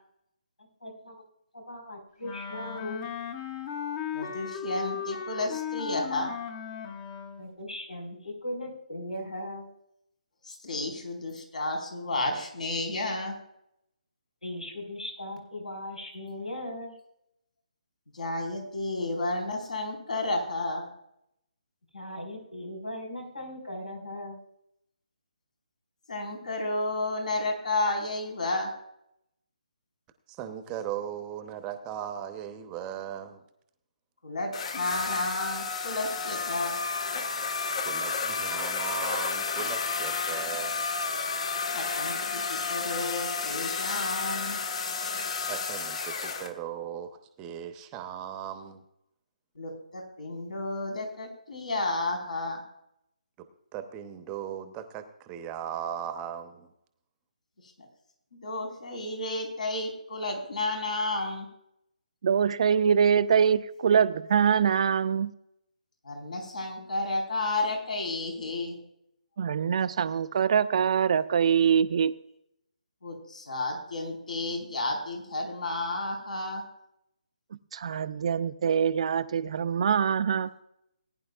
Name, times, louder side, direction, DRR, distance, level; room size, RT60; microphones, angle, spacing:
voice 1, 0.8-1.2 1.5-3.1 7.4-9.7 14.4-16.9 21.9-24.4, left 1 dB, 85° left, 2 dB, 4.8 m, -38 dB
Wind instrument woodwind instrument, 2.2-7.5, left 8 dB, 25° left, 1.1 m, -36 dB
voice 2, 4.1-6.3 10.4-13.3 18.1-20.9 26.1-28.7 34.2-36.7 41.7-44.6 49.6-52.6 58.4-61.5 66.0-68.8 73.0-76.6, left 2 dB, 65° left, 2 dB, 4.5 m, -32 dB
voice 3, 30.3-33.4 37.8-40.8 45.5-47.1 47.4-48.8 53.4-53.5 53.7-56.7, right 9 dB, 20° right, 9 dB, 0.9 m, -38 dB
sound 1, 34.5-46.5, left 4 dB, 50° left, 1.4 m, -31 dB
voice 4, 62.2-65.3 69.4-72.1 77.7-80.5, right 7 dB, 50° right, 14 dB, 0.5 m, -24 dB
19.5 x 10.0 x 2.4 m, 0.78 s
figure-of-eight pair, 145°, 4 cm